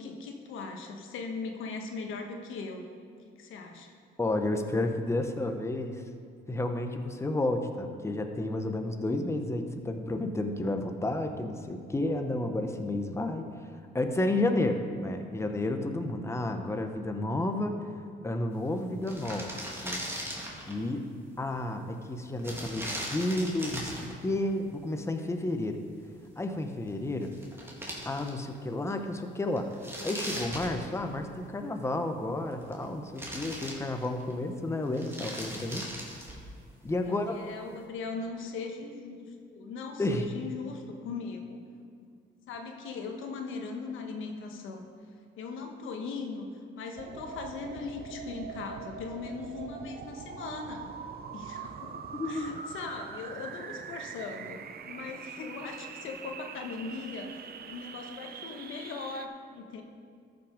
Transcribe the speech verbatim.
Que que tu acha? Você me conhece melhor do que eu. O que que você acha? Olha, eu espero que dessa vez realmente você volte, tá? Porque já tem mais ou menos dois meses aí que você tá me prometendo que vai voltar, que não sei o quê. Ah, não, agora esse mês vai. Antes era em janeiro, né? Em janeiro todo mundo, ah, agora é vida nova, ano novo, vida nova. E, ah, é que esse janeiro tá meio frio, não sei o quê, vou começar em fevereiro. Aí foi em fevereiro, ah, não sei o que lá, que não sei o que lá. Aí chegou março, ah, março tem carnaval agora, tal, não sei o que, tem carnaval no começo, né, eu lembro, tal, e agora... Gabriel, Gabriel, não seja injusto, não seja injusto comigo. Sabe que eu tô maneirando na alimentação. Eu não tô indo, mas eu tô fazendo elíptico em casa, pelo menos uma vez na semana. Então, sabe, eu, eu tô me esforçando, mas eu acho que se eu for pra academia, o negócio vai fluir melhor, entendeu?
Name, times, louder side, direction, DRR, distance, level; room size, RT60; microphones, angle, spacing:
voice 1, 0.0-2.8 3.4-3.9 35.5-35.6 37.1-39.2 39.5-41.6 42.5-44.9 45.4-50.8 51.3-51.9 52.3-59.8, left 4 dB, 85° left, 3 dB, 1.3 m, -39 dB
voice 2, 4.2-6.0 6.5-13.7 13.9-17.8 18.2-19.5 19.8-20.0 20.7-21.1 21.4-22.8 23.1-25.8 26.4-27.3 28.0-29.7 30.0-36.1 36.8-37.4 40.0-40.3 52.1-52.6, left 2 dB, 15° left, 5 dB, 0.9 m, -31 dB
sound 1, 18.6-18.7 18.9-20.8 22.4-24.2 26.9-27.0 27.2-28.6 28.9-29.0 29.6-31.3 32.3-32.9 33.1-34.3 34.8-36.5, equal, 10° right, 2.2 m, -39 dB
sound 2, 47.0-59.3, right 7 dB, 50° right, 0.6 m, -43 dB
13.5 x 6.1 x 5.1 m, 2.1 s
cardioid pair, 90°, 20 cm